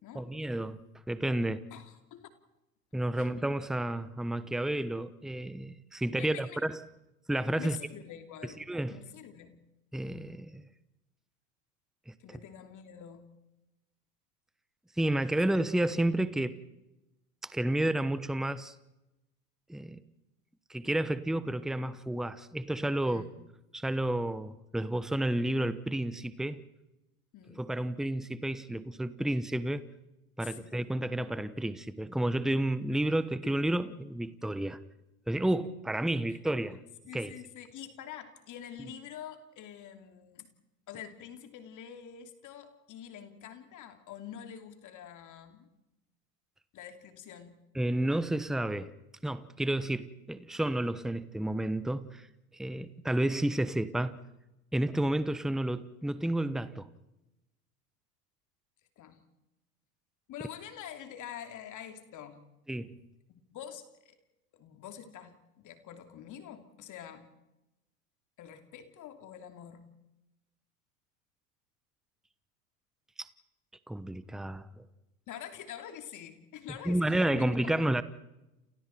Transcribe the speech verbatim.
O ¿no? miedo, depende. Nos remontamos a, a Maquiavelo. Eh, citaría la frase, la Me frase sirve si te igual, me sirve. sirve Eh, que le este, tengan miedo. sí, Maquiavelo decía siempre que, que el miedo era mucho más, eh, que, que era efectivo, pero que era más fugaz. Esto ya lo, Mm, ya lo, lo esbozó en el libro El Príncipe, que fue para mm, un príncipe y se le puso el príncipe para que se dé sí. cuenta que era para el príncipe. Es como yo te doy un libro, te escribo un libro, Victoria. Entonces, uh, para mí, Victoria. Ok. Sí, sí, sí. Y para, y en el libro, eh, o sea, el príncipe lee esto y le encanta o no le gusta la, la descripción. Eh, no se sabe. No, quiero decir, eh, yo no lo sé en este momento. Eh, tal vez sí se sepa. En este momento yo no lo, no tengo el dato. Ya está. Bueno, volviendo a, a- a esto, Sí. ¿vos, eh, vos estás de acuerdo conmigo? O sea, ¿el respeto o el amor? Qué complicado. La verdad que, la verdad que sí. La verdad que Qué sí, manera de la complicarnos la.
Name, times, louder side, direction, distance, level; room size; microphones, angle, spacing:
voice 1, 0.1-0.8 1.1-1.6 2.9-6.8 7.3-7.8 8.7-9.0 9.9-10.7 12.1-12.2 15.0-16.6 17.4-18.7 19.7-20.0 20.7-23.2 23.7-26.6 27.6-29.8 30.4-34.8 35.3-36.8 37.1-37.3 47.7-48.9 49.2-52.3 52.5-54.2 54.7-56.9 62.7-63.0 73.2-73.3 73.9-74.8 76.8-78.0, right 1 dB, ahead, 1.0 m, -31 dB
voice 2, 1.7-2.3 3.1-3.3 6.2-6.6 7.6-9.6 12.2-13.3 23.1-23.4 27.3-27.7 30.4-30.8 32.9-33.0 36.3-36.7 37.0-40.5 40.9-45.7 46.7-47.6 59.0-59.2 60.3-62.4 63.3-64.2 64.6-67.3 68.4-69.8 75.3-77.5, left 9 dB, 40° left, 2.9 m, -46 dB
29.5 x 29.0 x 4.5 m
hypercardioid pair, 95°, 47 cm